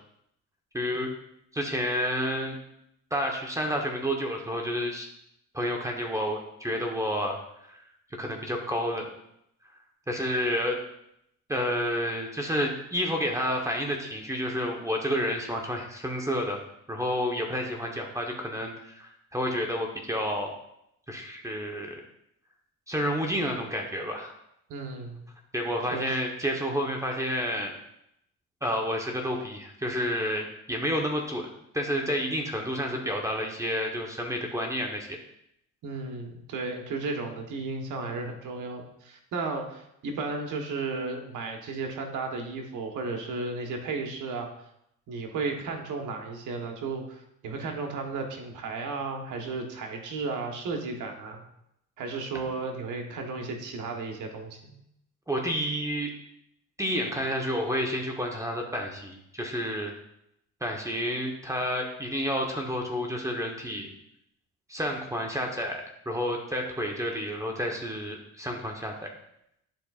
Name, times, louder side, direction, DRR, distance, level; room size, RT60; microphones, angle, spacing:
voice 1, 0.7-1.1 1.5-2.6 3.1-5.1 5.5-7.4 7.7-7.8 8.2-9.1 10.1-10.8 11.5-16.6 16.9-20.5 21.1-21.9 22.9-24.3 25.5-27.7 28.6-31.5 31.7-35.1 52.3-52.4 55.3-56.1 56.8-59.9 60.6-63.9 64.7-69.1, equal, 10° right, 1 dB, 1.0 m, -30 dB
voice 2, 24.7-25.2 25.9-26.2 35.8-44.5 45.1-51.4 52.0-54.7, right 3 dB, 80° right, 3 dB, 1.2 m, -34 dB
10.5 x 4.3 x 2.4 m, 0.78 s
cardioid pair, 90°, 30 cm